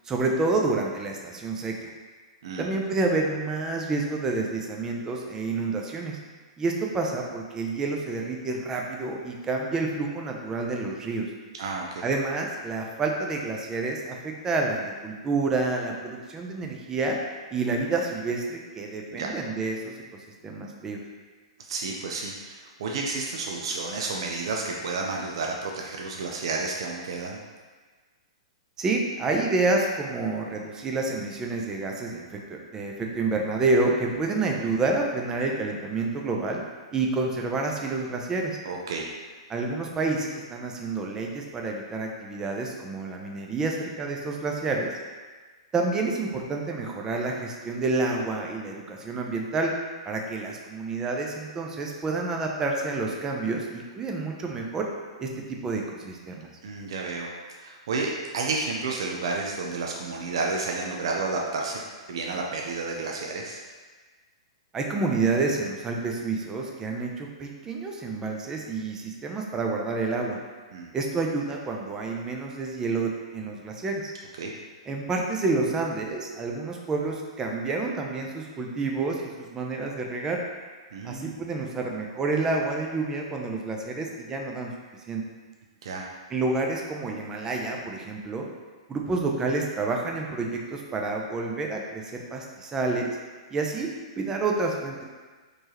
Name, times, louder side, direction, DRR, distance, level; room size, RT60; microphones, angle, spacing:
voice 1, 0.1-1.9 2.6-6.2 6.6-11.3 12.0-17.2 17.5-19.9 20.4-21.0 28.8-36.6 36.9-38.6 39.5-44.9 45.7-49.7 50.0-54.9 55.2-56.5 64.7-70.4 70.9-74.1 74.9-80.4 81.0-84.7 85.1-85.2 86.3-88.5 88.9-93.2 93.5-93.9 94.1-95.0, right 3 dB, 20° right, 0 dB, 0.6 m, -29 dB
voice 2, 11.5-12.1 19.1-19.3 21.7-27.4 38.6-39.1 56.6-57.3 57.5-61.8 62.1-63.6 70.7-70.9 74.4-74.5 80.9-81.4 85.8-86.1, right 3 dB, 65° right, -1 dB, 0.5 m, -31 dB
4.3 x 3.2 x 3.0 m, 1.4 s
hypercardioid pair, 115°, 3 cm